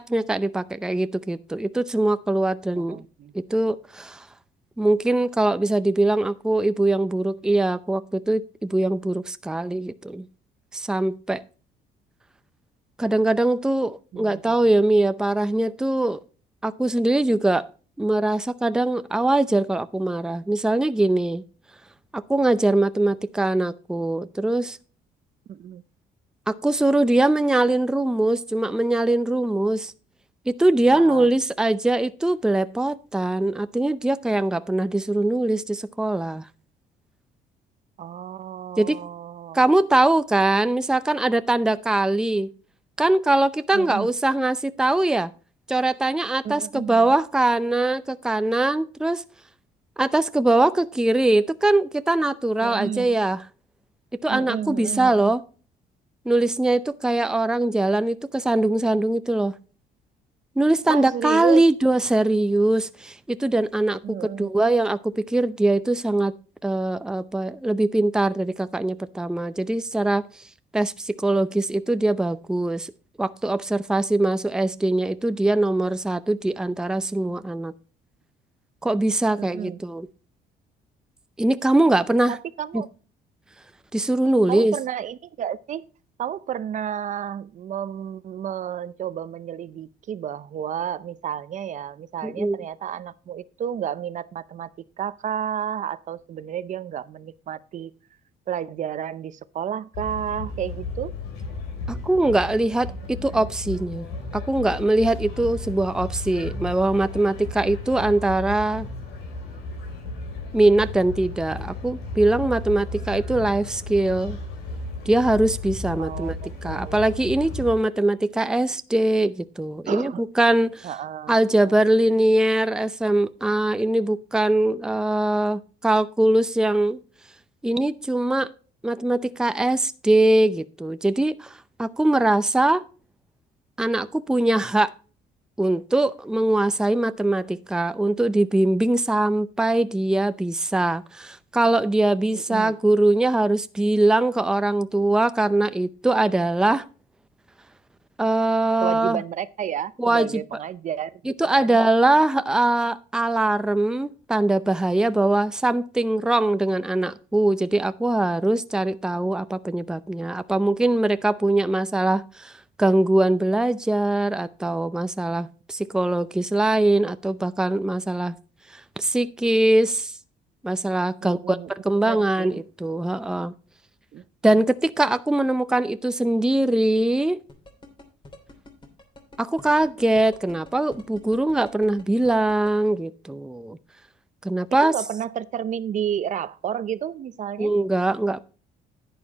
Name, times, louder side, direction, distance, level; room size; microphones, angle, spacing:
voice 1, 0.1-3.0 3.3-4.2 4.8-10.3 10.7-11.4 13.0-16.2 16.6-17.7 18.0-21.4 22.1-24.8 26.5-29.9 30.5-36.4 38.8-39.0 39.5-42.5 43.0-45.3 45.7-49.2 50.0-53.4 54.2-55.4 56.3-59.5 60.6-64.0 64.4-66.3 66.6-70.4 70.7-72.9 73.2-77.7 78.8-80.1 81.4-82.4 82.7-82.8 83.9-84.7 92.2-92.6 101.9-104.1 104.3-108.9 110.5-114.4 115.1-116.3 116.6-120.9 121.3-127.0 127.6-128.5 128.8-131.5 131.8-132.8 133.8-134.9 135.6-146.9 148.2-149.2 150.0-150.3 151.4-162.5 162.8-168.3 168.7-170.1 170.6-171.6 171.8-173.5 174.4-177.4 179.4-183.8 184.4-184.9 187.6-188.4, right 2 dB, 5° right, 0.5 m, -22 dB
voice 2, 2.7-3.3 14.1-14.6 25.5-25.8 30.9-31.3 38.0-39.6 43.7-44.1 46.4-47.1 52.6-53.1 54.3-55.3 60.9-61.6 64.0-64.5 79.4-79.8 82.3-82.9 84.5-85.9 86.2-94.7 95.0-97.9 98.5-101.1 116.0-116.3 116.6-117.0 119.9-120.2 120.8-121.4 121.6-121.8 142.3-142.7 148.8-151.8 171.2-171.7 172.1-172.6 174.1-174.6 184.8-187.7, right 9 dB, 45° right, 0.6 m, -31 dB
sound 1, 99.9-117.7, left 2 dB, 85° left, 4.5 m, -34 dB
sound 2, 177.5-182.7, left 2 dB, 30° left, 3.0 m, -45 dB
10.5 x 9.4 x 2.9 m
cardioid pair, 110°, 17 cm